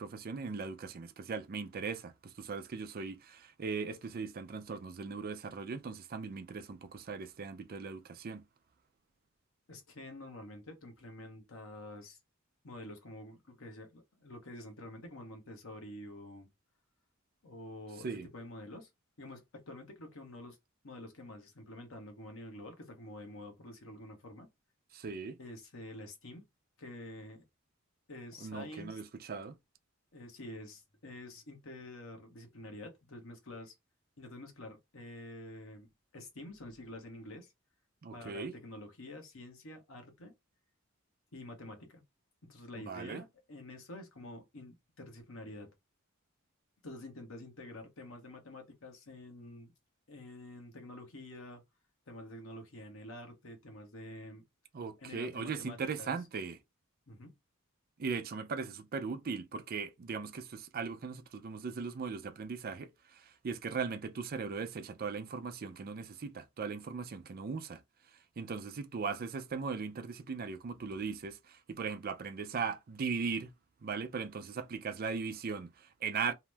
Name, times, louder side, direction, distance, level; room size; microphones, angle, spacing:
voice 1, 0.0-8.4 18.0-18.3 24.9-25.4 28.4-29.6 38.0-38.5 42.8-43.2 54.7-56.6 58.0-67.8 68.4-73.5 73.8-76.3, right 5 dB, 45° right, 0.4 m, -39 dB
voice 2, 9.7-12.2 12.6-16.5 17.4-18.9 19.2-20.6 20.8-24.5 25.4-26.4 26.8-27.5 28.1-29.0 30.1-33.7 34.2-37.5 38.1-40.3 41.3-42.0 42.4-45.7 46.8-49.7 50.1-51.6 52.1-54.4 55.0-56.1 57.1-57.4, left 1 dB, 75° left, 1.0 m, -48 dB
2.8 x 2.0 x 3.3 m
head